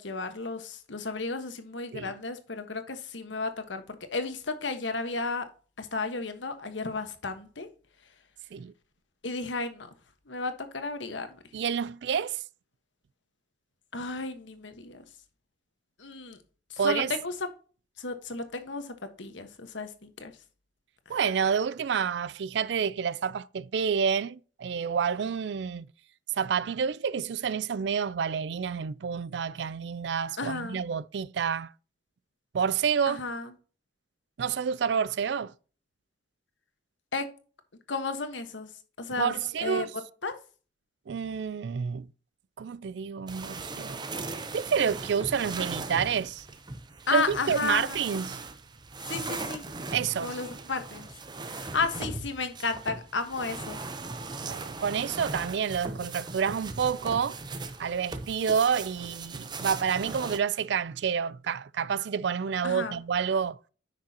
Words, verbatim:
llevar los, los abrigos así muy Sí. grandes, pero creo que sí me va a tocar porque he visto que ayer había, estaba lloviendo, ayer bastante, Sí. y dije, ay no, me va a tocar abrigarme. ¿Y en los pies? Ay, ni me digas. Mm, solo Podrías, tengo zap- so- solo tengo zapatillas, o sea, sneakers. bueno, de última, fíjate de que las zapas te peguen eh, o algún zapatito, ¿viste que se usan esos medios bailarinas en punta, quedan lindas, o alguna Ajá, botita? ¿Borcego? ajá. ¿No sos de usar borseos? Eh, ¿Cómo son esos? O sea, s- eh, Borseos, ¿botas? mm, ¿cómo te digo un borseo? ¿Viste lo que usan los militares? Los Ah, Doctor ajá. Martins, Sí, sí, sí. Como eso. los Spartans. Ah, sí, sí, me encantan. Amo esos. Con eso también lo descontracturas un poco al vestido y va, para mí como que lo hace canchero. Ca- capaz si te pones una bota Ajá. o algo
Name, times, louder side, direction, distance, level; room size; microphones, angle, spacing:
voice 1, 0.0-5.5 5.8-7.7 9.2-9.9 10.3-11.4 13.9-15.0 16.0-16.4 16.7-17.5 18.0-20.3 21.1-21.3 30.4-30.8 33.1-33.5 37.1-37.3 37.9-38.7 39.0-39.9 40.2-40.3 47.1-48.0 49.1-49.6 50.2-51.1 51.5-53.8 62.6-63.0, left 4 dB, 80° left, 1.3 m, -33 dB
voice 2, 11.5-12.4 16.8-17.1 21.1-25.9 26.3-31.7 32.5-33.2 34.4-35.5 39.2-39.9 41.1-42.1 42.6-44.0 44.5-46.5 47.1-48.4 49.9-50.4 54.4-57.4 57.8-63.6, right 7 dB, 65° right, 0.4 m, -29 dB
sound 1, 43.3-60.4, right 3 dB, 25° right, 0.7 m, -39 dB
9.7 x 6.1 x 2.8 m
head